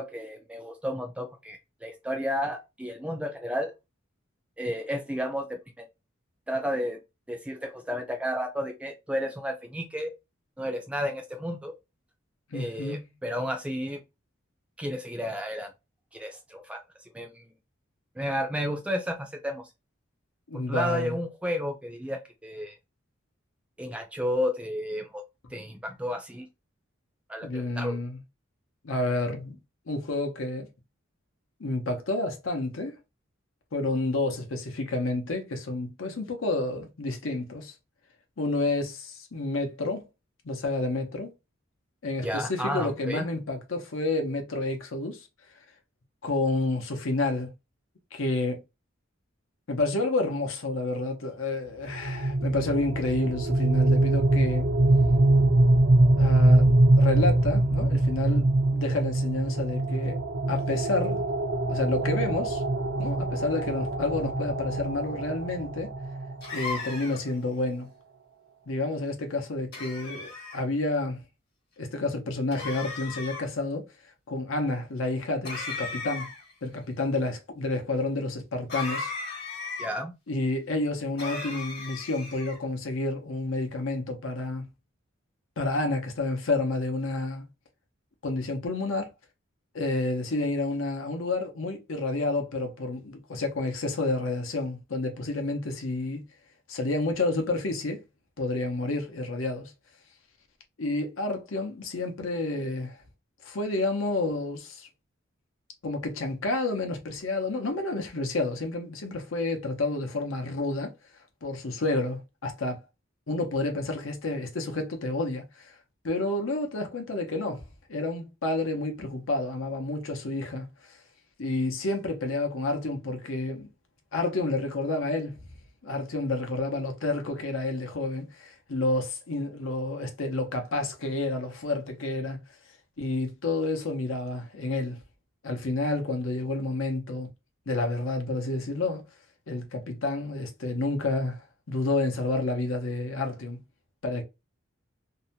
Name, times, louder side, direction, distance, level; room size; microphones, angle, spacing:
voice 1, 0.0-3.7 4.6-5.8 6.5-7.0 7.3-10.1 10.6-11.7 12.5-14.0 14.8-15.7 16.1-16.8 17.1-17.5 18.2-19.6 20.5-22.8 23.8-25.2 25.5-26.4 27.3-28.0 42.2-43.2 79.8-80.1, equal, 5° right, 0.4 m, -32 dB
voice 2, 12.5-13.0 20.5-21.2 27.4-28.2 28.8-29.6 29.9-30.7 31.6-33.0 33.7-37.7 38.4-40.1 40.4-41.3 42.0-45.3 46.2-47.5 48.1-48.6 49.7-54.7 56.2-60.2 60.5-61.3 61.7-62.6 63.0-65.9 66.5-67.9 68.7-71.2 71.8-73.9 74.3-76.3 76.6-79.1 80.3-84.7 85.6-87.5 88.2-89.1 89.7-96.2 96.7-98.0 98.4-99.7 100.8-103.0 103.4-104.9 105.8-110.9 111.4-112.8 113.3-115.8 116.0-117.6 117.9-121.0 121.4-123.7 124.1-125.3 125.8-132.4 133.0-135.0 135.4-137.3 137.7-139.0 139.5-143.6 144.0-144.2, left 2 dB, 80° left, 0.7 m, -29 dB
sound 1, 51.9-66.7, right 2 dB, 65° right, 0.5 m, -23 dB
sound 2, 66.4-67.4 69.7-70.6 72.5-73.5 75.4-76.5 78.7-79.9 81.2-82.6, left 4 dB, 50° left, 1.0 m, -36 dB
2.7 x 2.1 x 2.7 m
head